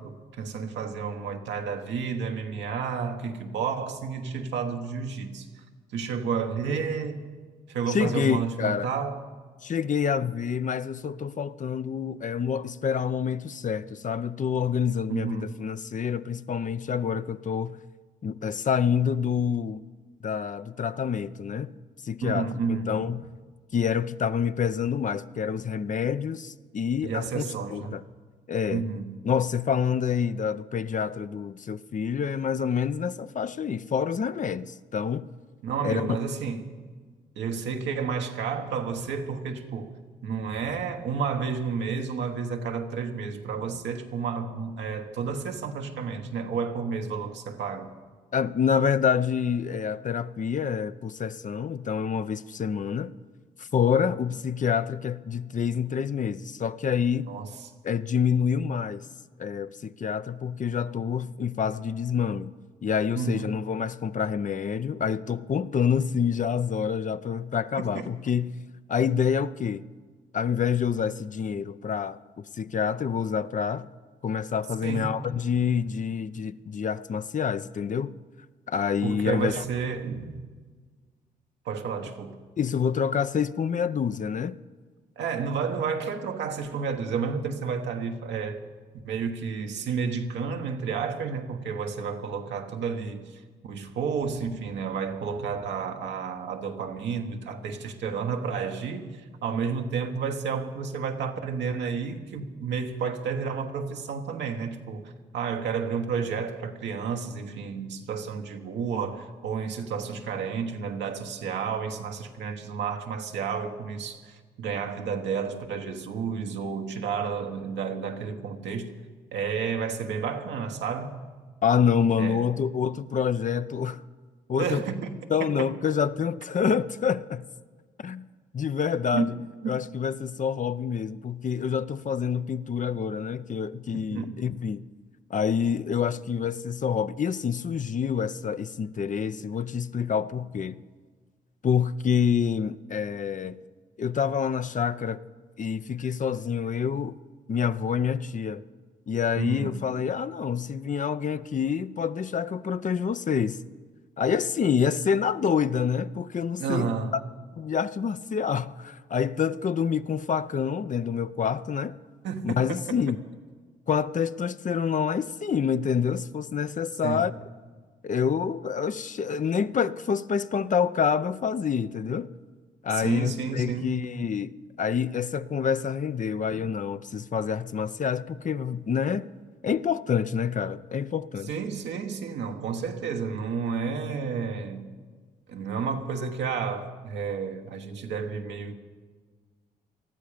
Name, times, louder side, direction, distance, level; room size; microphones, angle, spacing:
voice 1, 0.0-5.5 5.9-7.3 7.7-9.2 15.1-15.5 22.2-23.2 27.0-28.0 28.7-29.2 35.6-36.7 37.4-39.9 40.2-47.9 57.3-57.7 63.2-63.4 67.9-68.0 74.8-75.1 75.6-75.7 79.0-80.3 81.6-82.4 85.2-88.6 89.0-118.9 119.3-121.2 122.2-122.5 124.6-125.1 125.6-125.7 129.1-129.3 129.6-129.7 134.1-134.3 149.4-149.8 156.6-157.1 162.2-162.4 167.0-167.2 172.9-174.0 181.5-184.8 185.5-188.7, right 6 dB, 80° right, 1.3 m, -31 dB
voice 2, 7.9-8.9 9.6-17.8 18.2-19.8 20.2-21.7 22.0-23.2 23.7-27.4 27.7-28.0 28.5-28.9 29.2-35.3 35.8-36.2 48.3-53.1 53.6-57.3 57.8-59.1 59.4-62.5 62.8-68.6 68.9-69.9 70.3-73.9 74.2-78.1 78.7-79.6 82.6-84.6 121.6-124.0 124.5-124.8 125.3-127.5 128.0-128.3 128.5-129.3 129.7-134.9 135.3-140.8 141.6-143.6 144.0-145.2 145.6-147.2 147.5-148.6 149.1-153.6 154.2-156.9 157.6-162.0 162.4-163.2 163.9-167.3 168.0-172.3 172.8-179.3 179.6-181.5, left 7 dB, 45° left, 0.6 m, -27 dB
19.5 x 13.5 x 5.1 m
supercardioid pair, 50°, 18 cm